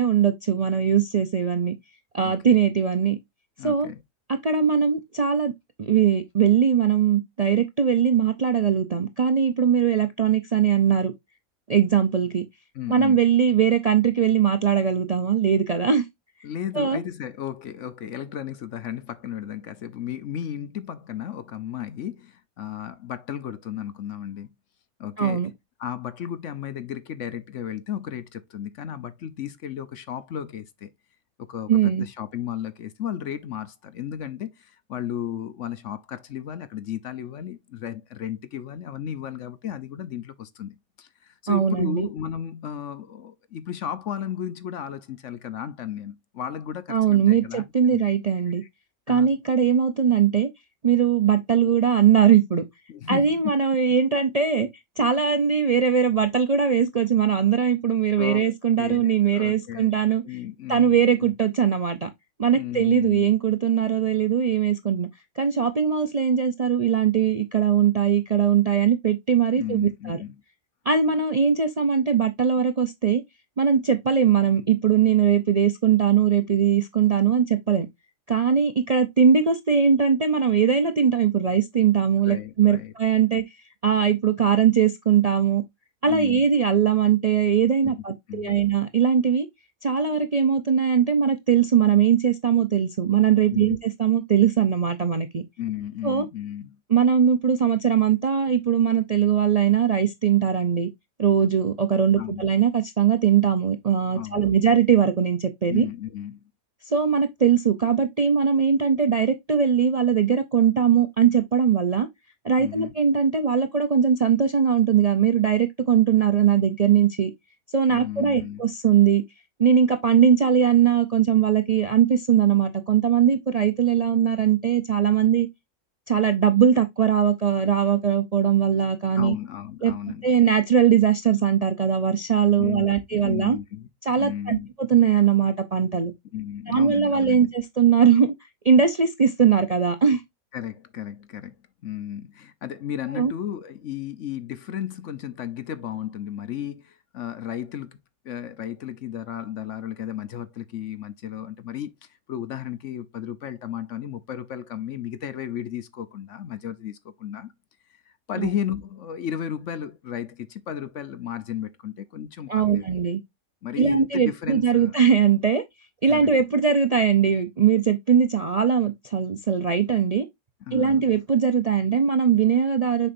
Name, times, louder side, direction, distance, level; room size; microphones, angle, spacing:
voice 1, 0.0-1.7 2.1-3.2 3.6-3.9 4.3-5.5 5.8-11.1 11.7-12.4 12.9-16.0 16.8-17.0 25.2-25.5 31.7-32.0 41.5-42.1 46.9-48.6 49.1-50.5 50.8-52.6 53.1-54.7 55.0-60.2 60.7-62.1 62.4-65.1 65.4-70.2 70.9-73.2 73.6-77.9 78.3-83.4 83.8-85.6 86.0-89.5 89.8-95.4 96.0-96.3 96.9-100.9 101.2-105.9 106.9-112.1 112.4-117.3 117.7-119.2 119.6-125.5 126.1-129.3 129.8-129.9 130.2-133.6 134.1-136.1 136.7-138.3 138.6-140.2 143.1-143.3 158.4-158.5 162.5-163.2 163.8-165.6 166.0-170.3 170.7-173.1, right 8 dB, 45° right, 0.5 m, -20 dB
voice 2, 2.2-2.6 3.6-4.0 12.7-13.2 16.4-24.5 25.0-25.5 25.8-30.9 31.4-48.0 49.1-49.3 52.9-53.4 58.2-58.5 58.8-59.9 60.2-61.3 62.5-63.2 69.5-70.4 82.2-82.9 86.1-86.5 87.8-87.9 88.3-88.6 93.5-93.8 95.6-96.8 102.2-102.4 104.1-104.5 105.7-106.4 112.6-112.9 117.9-118.7 129.1-130.3 132.6-133.9 134.2-134.7 136.3-137.5 140.5-141.6 141.8-148.0 148.2-152.0 152.3-157.5 158.1-162.9 163.6-165.0 166.1-166.3 170.7-171.0, left 10 dB, 65° left, 1.0 m, -34 dB
6.8 x 5.4 x 2.6 m
omnidirectional pair, 1.5 m